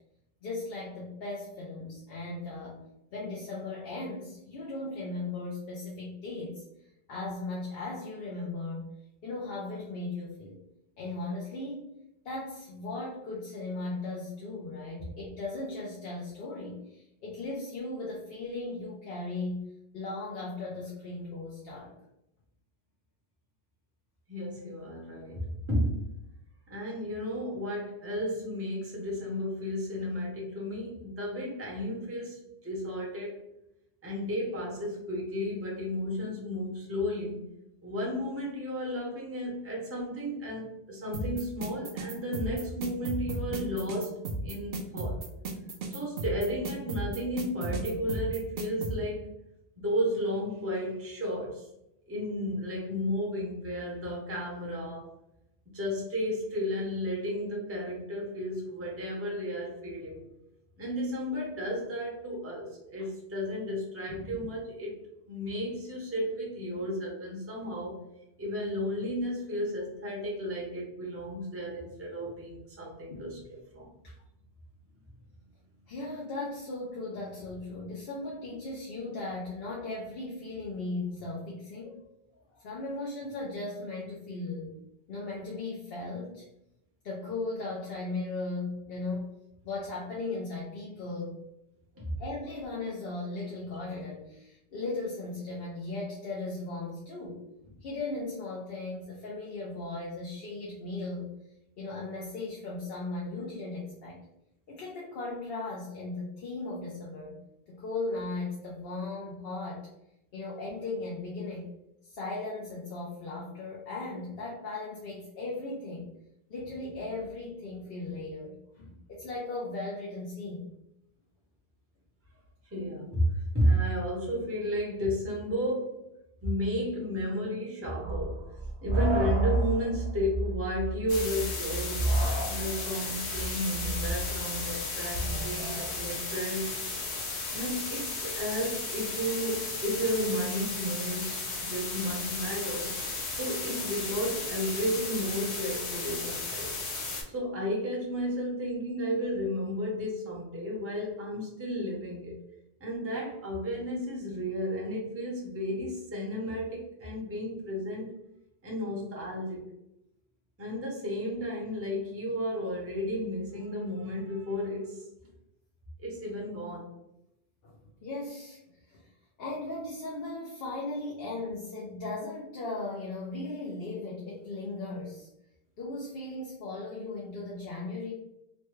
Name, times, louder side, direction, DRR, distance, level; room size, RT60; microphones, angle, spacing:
voice 1, 0.4-2.8 3.1-6.6 7.1-8.9 9.2-10.6 11.0-11.9 12.2-19.6 19.9-21.9 64.1-64.4 73.1-73.3 74.0-74.1 75.9-82.0 82.5-84.7 85.1-86.4 87.0-89.3 89.6-91.4 92.2-101.3 101.8-104.2 104.7-107.4 107.7-109.9 110.3-111.7 112.0-116.1 116.5-120.7 167.6-169.1 169.4-175.3 175.8-178.1, left 2 dB, 65° left, -4 dB, 0.8 m, -37 dB
voice 2, 24.3-26.1 26.7-33.4 34.0-37.4 37.8-45.2 45.9-49.3 49.8-51.7 52.1-55.1 55.7-60.2 60.8-65.0 65.3-68.0 68.4-73.9 92.0-92.1 122.6-126.0 126.4-128.4 128.8-142.9 143.3-146.7 147.3-152.4 152.8-158.1 158.6-159.6 160.6-165.0 166.0-166.9, equal, 15° right, -3 dB, 0.7 m, -33 dB
sound 1, 41.1-48.9, right 2 dB, 65° right, 0.8 m, -34 dB
sound 2, 128.0-136.1, right 2 dB, 90° right, 1.0 m, -31 dB
sound 3, 131.1-147.2, left 3 dB, 90° left, 1.0 m, -35 dB
3.1 x 2.2 x 3.0 m, 0.83 s
omnidirectional pair, 1.1 m